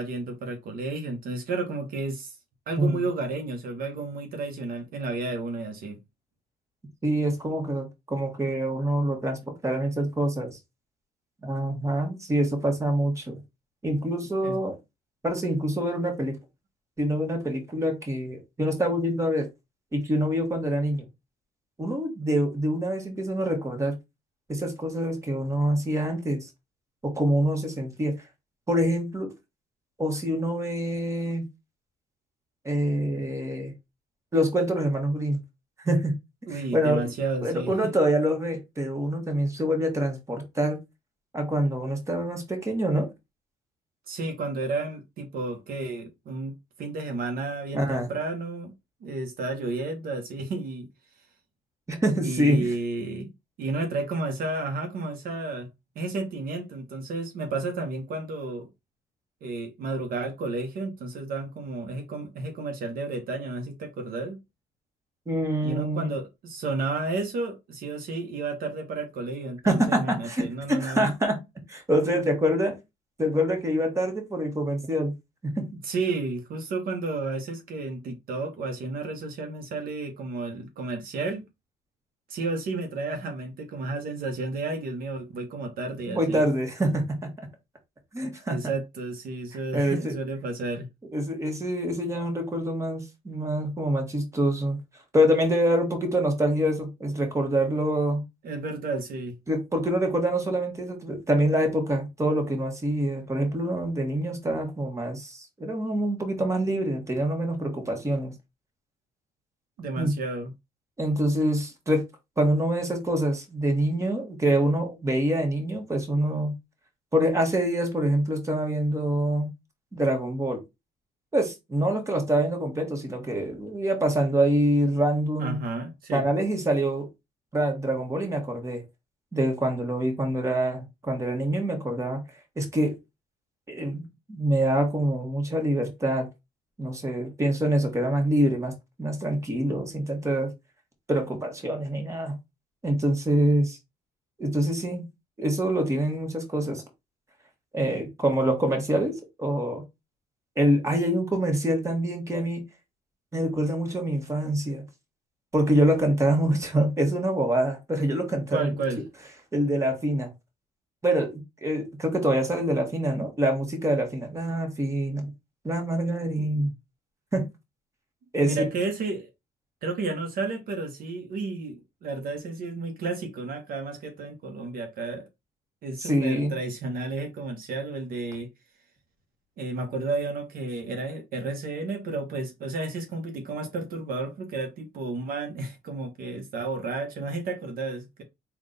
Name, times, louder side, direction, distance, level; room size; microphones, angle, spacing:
voice 1, 0.0-2.3 2.7-6.0 14.4-14.6 36.5-37.9 44.1-48.7 49.0-50.9 52.2-53.3 53.6-55.7 56.0-58.7 59.4-64.4 65.6-71.0 75.7-81.4 82.3-86.4 88.5-90.9 98.4-99.4 109.8-110.5 125.4-126.2 158.5-159.0 166.4-166.5 168.4-169.3 169.8-175.3 175.8-178.5 179.6-188.2, right 3 dB, 60° right, 0.9 m, -32 dB
voice 2, 7.0-10.6 11.4-13.4 13.8-14.7 15.2-16.3 17.0-19.5 19.9-21.0 21.8-23.9 24.5-26.5 27.0-28.1 28.7-29.3 30.0-31.5 32.6-33.7 34.3-35.4 35.8-36.2 36.5-37.0 37.4-40.8 41.3-43.1 47.7-48.1 51.9-52.7 65.3-66.1 69.6-71.4 71.7-72.8 73.2-75.1 75.4-75.7 86.1-87.3 88.1-88.6 89.7-90.1 91.1-94.8 95.1-98.2 99.5-108.3 110.0-110.1 111.0-112.0 112.4-116.5 117.1-119.5 119.9-120.6 121.3-125.6 126.1-127.1 127.5-128.8 129.3-132.2 132.6-132.9 133.7-136.3 136.8-138.7 139.0-140.5 141.1-142.3 142.8-143.8 144.4-145.1 145.4-146.8 147.7-149.8 150.6-152.6 153.3-154.8 155.5-158.7 159.5-160.3 161.0-165.3 165.6-166.7 167.3-167.5 168.3-168.6 176.0-176.5, right 1 dB, 15° right, 1.3 m, -25 dB
3.7 x 2.4 x 3.9 m
cardioid pair, 110°, 17 cm